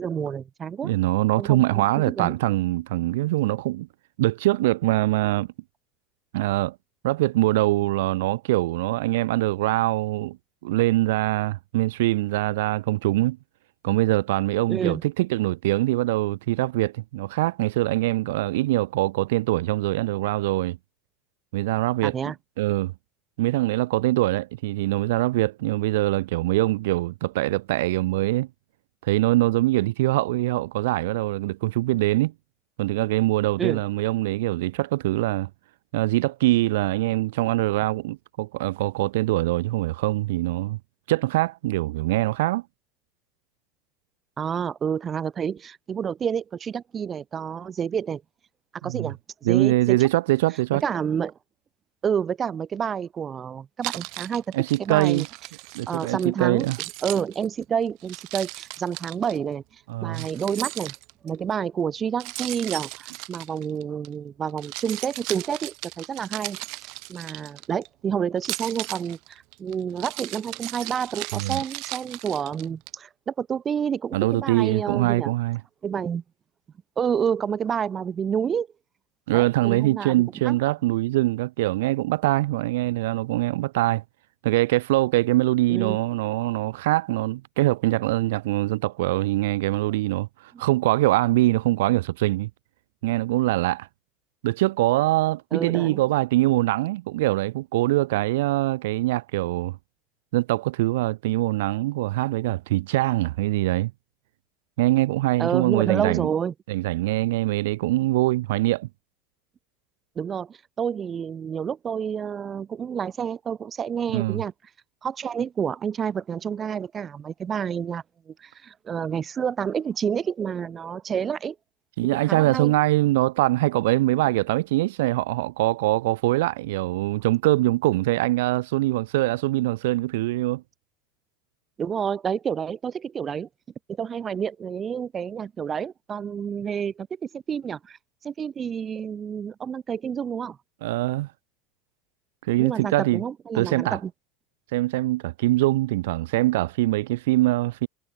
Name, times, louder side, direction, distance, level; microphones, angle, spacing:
voice 1, 0.0-0.9 1.4-2.3 14.7-15.0 22.0-22.3 33.6-33.8 44.4-48.2 48.8-50.0 50.7-51.3 52.0-54.4 54.8-55.3 55.9-56.7 57.0-60.9 61.2-66.6 67.1-75.3 75.8-76.2 77.0-78.7 79.3-80.1 80.4-80.5 85.7-86.0 95.5-96.0 105.4-106.5 110.1-114.5 115.0-121.6 122.1-122.7 124.2-124.3 131.8-133.5 134.0-138.0 138.2-140.6 142.6-144.1, right 7 dB, 20° right, 1.7 m, -29 dB
voice 2, 0.8-3.9 4.2-5.5 6.3-6.7 7.0-10.4 10.6-13.4 13.8-20.8 21.5-22.1 22.6-22.9 23.4-28.5 29.0-32.3 32.8-35.5 35.9-40.8 41.1-42.6 48.8-49.1 49.4-50.8 54.5-55.2 55.7-56.8 59.9-60.3 71.3-71.6 74.1-75.6 79.3-84.0 84.4-92.5 93.0-93.9 94.4-99.8 100.3-103.9 104.8-106.3 106.7-108.9 114.1-114.4 122.0-130.6 140.8-141.3 142.5-143.2 143.5-144.0 144.7-147.9, right 18 dB, 85° right, 1.1 m, -23 dB
Keys jangling, 53.8-56.3 56.6-59.4 60.1-61.3 62.2-64.1 64.5-67.9 68.4-72.9, right 29 dB, 55° right, 1.9 m, -36 dB
supercardioid pair, 160°, 0 cm